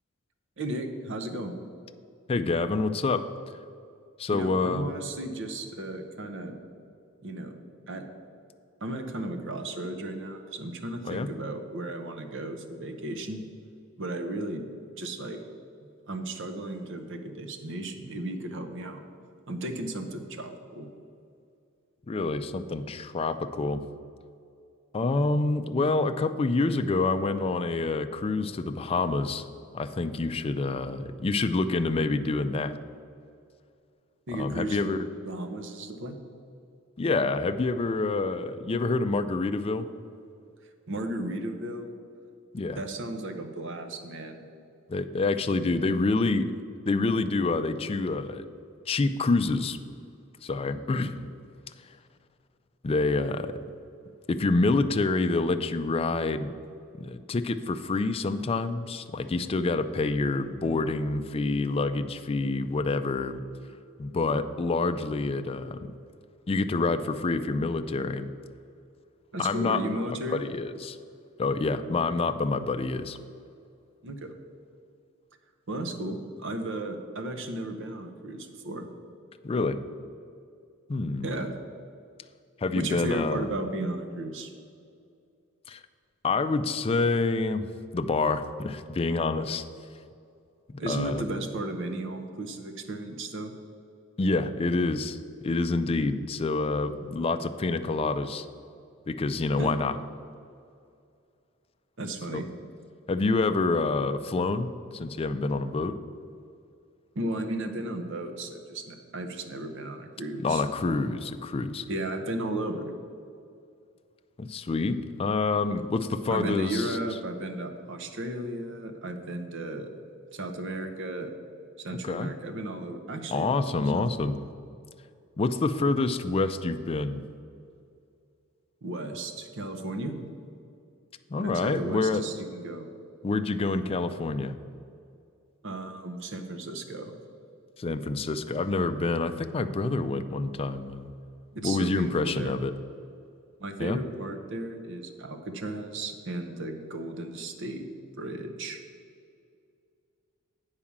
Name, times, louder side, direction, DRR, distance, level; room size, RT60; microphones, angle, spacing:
voice 1, 0.6-1.6 4.3-6.5 7.2-7.6 7.9-8.0 8.8-13.5 14.0-14.7 15.0-15.4 15.8-19.0 19.5-20.9 34.3-34.9 35.2-36.2 40.9-41.9 42.7-44.4 69.3-70.4 74.0-74.4 75.7-78.9 81.2-81.5 82.8-84.5 90.8-93.5 99.6-99.7 102.0-102.5 107.1-110.6 111.9-112.9 116.3-119.9 120.3-121.3 121.8-123.6 123.9-124.2 128.8-130.2 131.4-132.9 135.6-137.1 141.5-142.5 143.6-147.8 148.2-148.8, right 1 dB, 60° right, 6 dB, 0.8 m, -34 dB
voice 2, 2.3-3.2 4.2-4.9 11.1-11.3 22.1-23.8 24.9-29.5 29.7-32.7 34.3-35.0 37.0-39.9 42.5-42.8 44.9-46.4 46.9-48.4 48.9-49.8 50.4-51.3 52.8-53.5 54.3-56.6 57.0-63.4 64.0-65.8 66.5-68.3 69.4-71.0 71.4-73.2 79.4-79.8 80.9-81.3 82.6-83.5 85.7-85.8 86.2-87.7 87.9-89.6 90.7-91.2 94.2-95.2 95.4-98.5 99.1-100.0 102.3-102.4 103.1-105.9 110.4-111.9 114.4-117.0 122.0-122.3 123.3-124.4 125.4-127.3 131.3-132.2 133.2-134.5 137.8-141.1 141.6-142.7 143.8-144.0, left 3 dB, 30° left, 10 dB, 0.3 m, -27 dB
8.5 x 4.9 x 7.2 m, 2.4 s
head